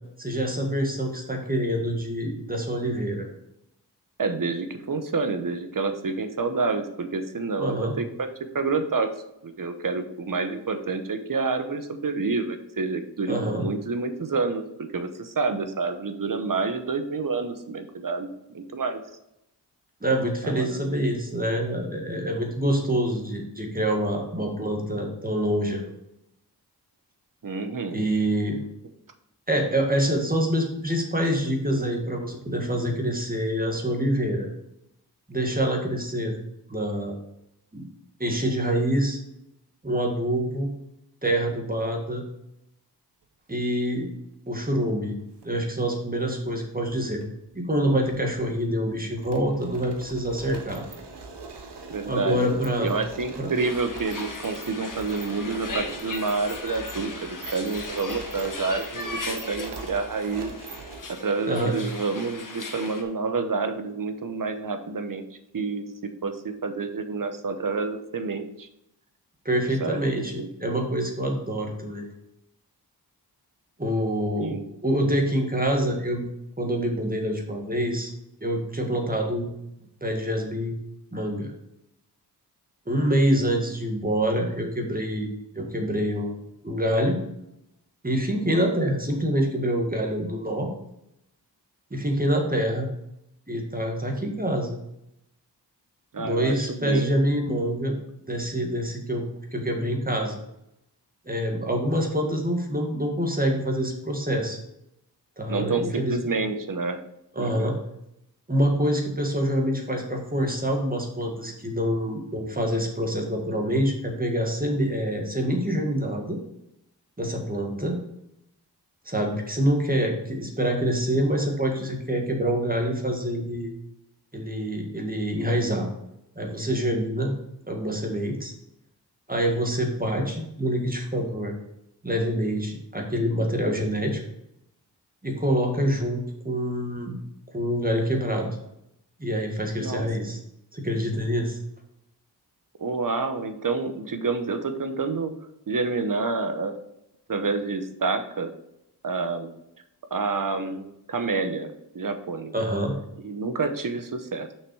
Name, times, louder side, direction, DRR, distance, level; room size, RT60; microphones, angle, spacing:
voice 1, 0.2-3.3 7.6-8.0 13.3-13.7 20.0-25.9 27.9-28.6 29.5-34.5 35.3-36.3 36.7-37.2 37.7-37.8 38.2-39.2 39.8-40.7 41.2-42.2 43.5-44.1 44.5-45.1 45.4-47.2 47.5-50.8 52.0-52.9 53.4-53.5 61.5-61.7 69.5-72.1 73.8-74.6 74.8-76.3 76.6-78.1 78.4-79.5 80.0-80.8 81.1-81.5 82.9-85.3 85.5-86.3 86.6-87.2 88.0-90.7 91.9-92.9 93.5-94.8 96.2-98.0 98.3-99.3 99.5-100.4 101.3-104.6 105.4-106.2 107.3-107.8 108.5-116.4 117.2-118.0 119.1-123.7 124.3-125.9 126.4-127.4 127.7-128.5 129.3-131.5 132.0-134.2 135.2-137.2 137.5-138.5 139.2-140.4 140.7-141.6 152.5-152.9, equal, 20° right, 2 dB, 1.8 m, -26 dB
voice 2, 4.2-8.3 8.5-9.1 9.4-19.0 20.4-20.8 27.4-28.0 51.9-60.5 61.1-65.3 65.5-65.8 66.2-68.7 69.8-70.5 74.4-74.6 96.1-97.2 105.5-107.0 107.4-107.7 139.8-140.3 142.8-145.3 145.7-146.8 147.3-148.5 149.0-149.5 150.1-152.5 153.2-154.5, right 4 dB, 50° right, 9 dB, 1.0 m, -28 dB
sound 1, 45.2-45.5 46.5-47.3 47.5-47.6 48.1-61.0, right 4 dB, 80° right, 1.2 m, -41 dB
sound 2, 53.6-63.0, left 3 dB, 50° left, 1.3 m, -38 dB
6.6 x 5.8 x 4.7 m, 0.82 s
wide cardioid pair, 70°, 41 cm